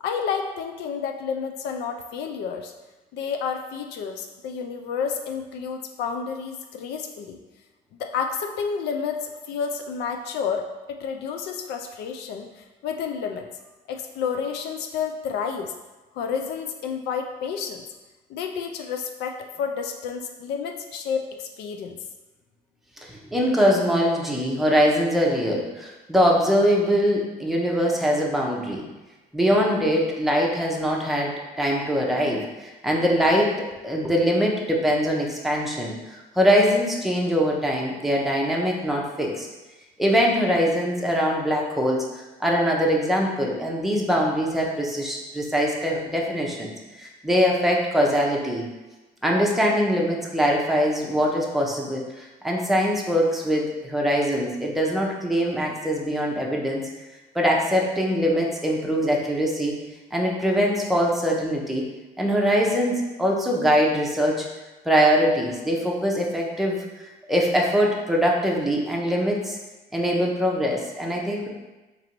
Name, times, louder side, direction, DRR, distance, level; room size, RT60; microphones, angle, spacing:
voice 1, 0.0-2.7 3.1-7.4 8.0-12.5 12.8-13.5 13.9-15.7 16.1-17.8 18.3-22.0, left 6 dB, 80° left, 4 dB, 0.4 m, -30 dB
voice 2, 23.0-28.8 29.3-39.5 40.0-42.0 42.4-48.7 49.2-56.9 57.3-59.7 60.1-61.9 62.2-64.5 64.8-69.6 69.9-71.5, equal, ahead, -3 dB, 0.7 m, -23 dB
3.0 x 2.5 x 4.4 m, 1.1 s
cardioid pair, 110°, 17 cm